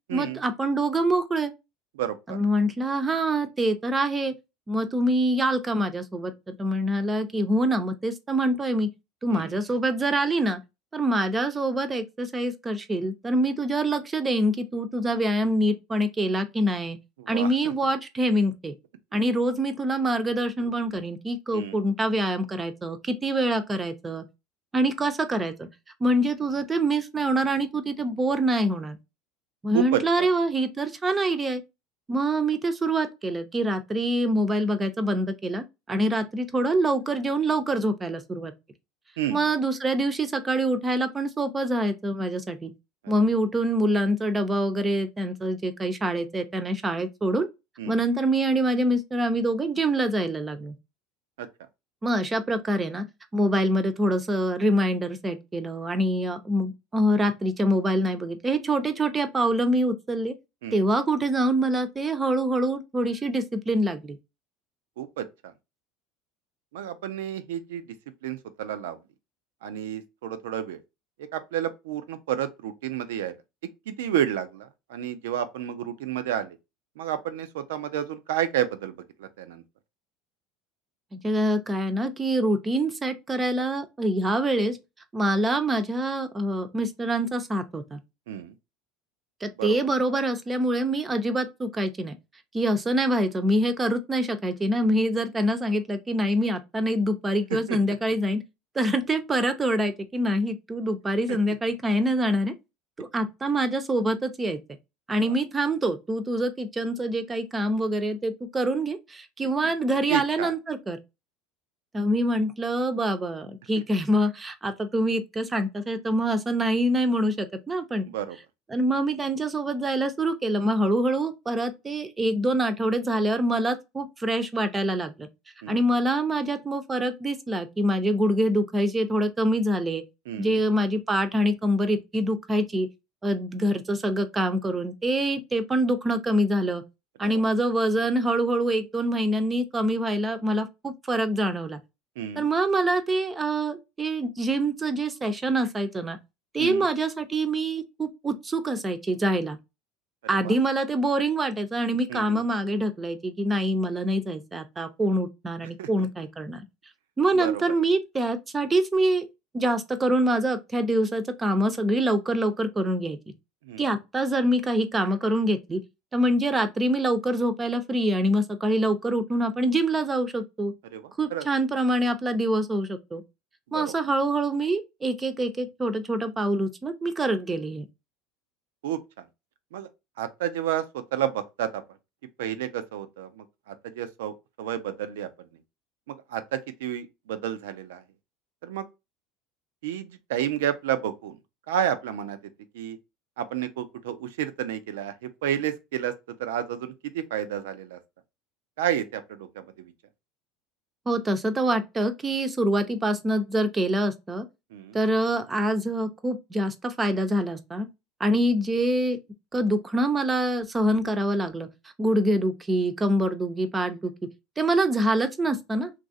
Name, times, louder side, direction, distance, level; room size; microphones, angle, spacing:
voice 1, 0.1-1.5 2.3-4.3 4.7-8.9 9.2-10.6 10.9-17.0 17.3-18.7 19.1-24.2 24.7-25.7 26.0-29.0 29.6-31.6 32.1-38.5 39.3-42.7 43.1-47.5 47.9-50.7 52.0-53.0 53.3-60.3 60.7-64.2 81.1-84.8 85.1-88.0 89.4-92.1 92.5-98.4 98.7-102.5 103.0-104.6 105.1-111.0 111.9-118.1 118.7-125.3 125.7-130.0 130.4-132.9 133.2-136.8 137.2-141.8 142.3-146.2 146.5-149.6 150.3-156.6 157.2-159.3 159.5-163.2 163.8-165.8 166.1-170.7 171.2-173.2 173.7-177.9 201.1-204.5 204.9-207.9 208.2-209.2 209.5-211.7 212.0-214.1 214.6-215.9, right 1 dB, 20° right, 0.6 m, -25 dB
voice 2, 2.0-2.4 9.3-9.5 17.2-17.5 21.5-21.8 29.7-30.3 39.2-39.5 43.0-43.1 47.8-48.0 51.4-51.5 60.6-60.8 65.0-65.5 66.7-67.8 68.2-69.0 69.6-70.8 71.3-73.4 73.6-76.6 77.0-79.6 88.3-88.5 89.6-89.8 97.5-97.8 101.3-101.4 105.3-105.4 109.6-109.7 110.1-110.5 118.1-118.4 125.6-125.8 130.3-130.6 137.2-137.3 142.2-142.4 146.6-146.8 150.4-150.5 152.1-152.5 155.8-155.9 157.3-157.7 163.7-163.9 170.9-171.0 171.3-171.4 173.7-173.9 178.8-179.2 179.7-179.9 180.2-181.8 182.4-185.5 186.1-188.0 188.6-188.9 189.8-191.4 191.7-192.4 192.7-193.0 193.4-198.0 198.8-199.9 204.7-205.0, right 10 dB, 85° right, 0.4 m, -30 dB
3.0 x 2.5 x 2.6 m
hypercardioid pair, 90°, 0 cm